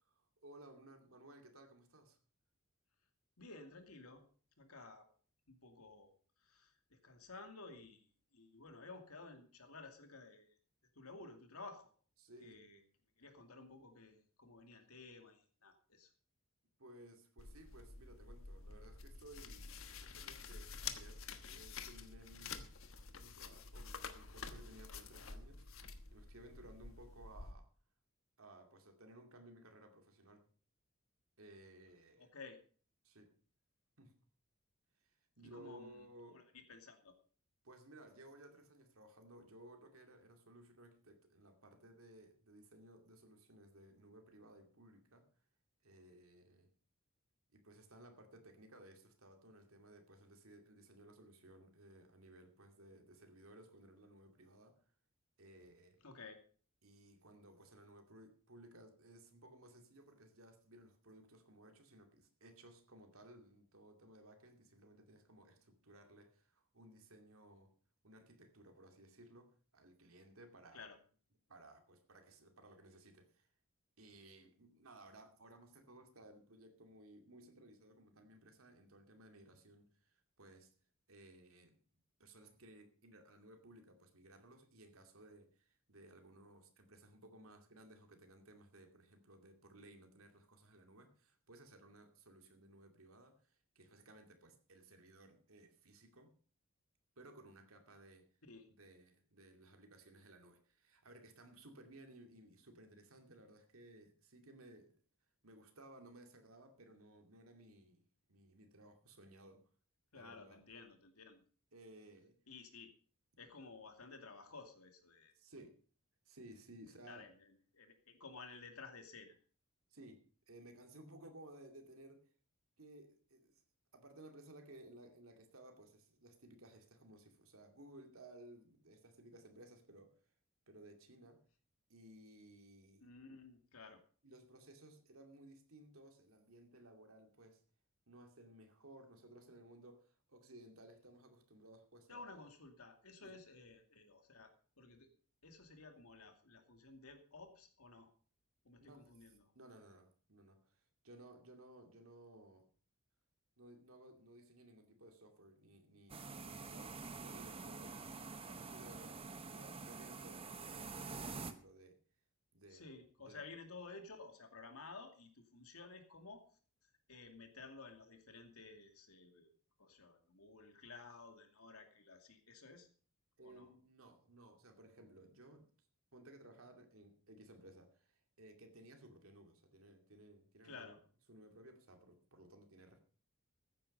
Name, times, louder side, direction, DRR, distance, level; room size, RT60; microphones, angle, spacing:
voice 1, 0.0-2.2 12.2-12.6 16.8-19.8 20.0-22.8 23.2-27.7 28.4-30.5 31.4-32.3 33.0-33.3 34.0-34.1 35.0-36.7 37.6-45.3 45.8-46.7 47.5-54.8 55.4-56.0 56.8-67.7 68.0-70.9 71.5-73.5 74.0-80.7 81.1-81.8 82.2-96.3 97.2-98.2 98.7-104.9 105.4-108.0 108.3-109.6 110.1-110.6 111.7-112.4 115.3-115.7 116.3-117.2 119.9-122.2 122.8-123.6 123.9-130.1 130.7-131.4 131.9-133.1 134.2-137.6 138.1-142.4 143.2-143.3 148.8-149.0 149.5-152.7 153.6-158.0 158.4-162.0 162.5-162.9 163.2-163.4 173.4-175.7 176.1-181.0 181.3-183.0, right 1 dB, 75° right, 5 dB, 2.5 m, -59 dB
voice 2, 3.4-4.2 4.6-5.1 5.5-6.1 6.4-8.1 8.3-10.5 10.9-11.9 12.4-12.8 13.2-16.1 32.2-32.6 35.5-36.1 36.3-37.2 56.0-56.4 70.7-71.0 98.4-98.7 110.1-111.4 112.5-112.9 113.4-115.3 117.1-117.3 117.7-119.4 133.0-134.0 142.1-145.1 145.4-148.1 148.6-149.5 162.7-166.4 167.1-169.5 169.8-172.9 173.4-173.7 180.6-181.0, left 3 dB, 85° left, 6 dB, 2.5 m, -54 dB
sound 1, 17.4-27.5, left 5 dB, 65° left, 1.3 m, -49 dB
sound 2, 156.1-161.5, right 4 dB, 25° right, 1.0 m, -47 dB
15.0 x 9.4 x 5.4 m, 0.41 s
head